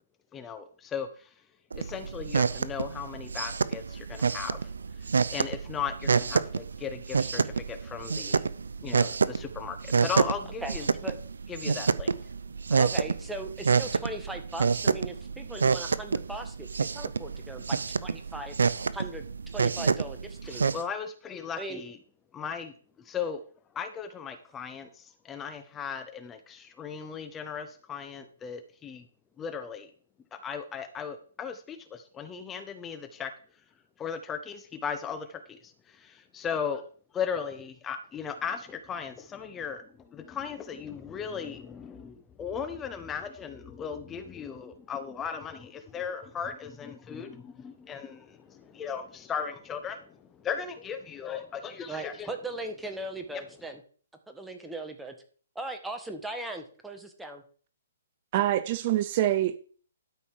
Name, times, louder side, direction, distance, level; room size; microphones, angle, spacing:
voice 1, 0.3-1.3 1.8-4.7 5.0-8.5 8.8-10.9 11.5-12.2 12.7-12.8 20.4-22.0 22.3-23.4 23.7-29.1 29.4-29.9 30.3-33.3 34.0-36.8 37.1-52.3, left 7 dB, 15° left, 0.9 m, -37 dB
sound 1, 1.7-20.8, right 5 dB, 80° right, 0.6 m, -28 dB
voice 2, 12.8-16.7 16.9-18.5 18.9-19.3 19.5-20.7 21.5-21.8 51.9-53.8 54.3-55.1 55.5-57.4, right 2 dB, 5° right, 1.5 m, -38 dB
voice 3, 58.3-59.6, right 13 dB, 45° right, 0.6 m, -25 dB
12.5 x 5.4 x 4.7 m
hypercardioid pair, 140°, 0 cm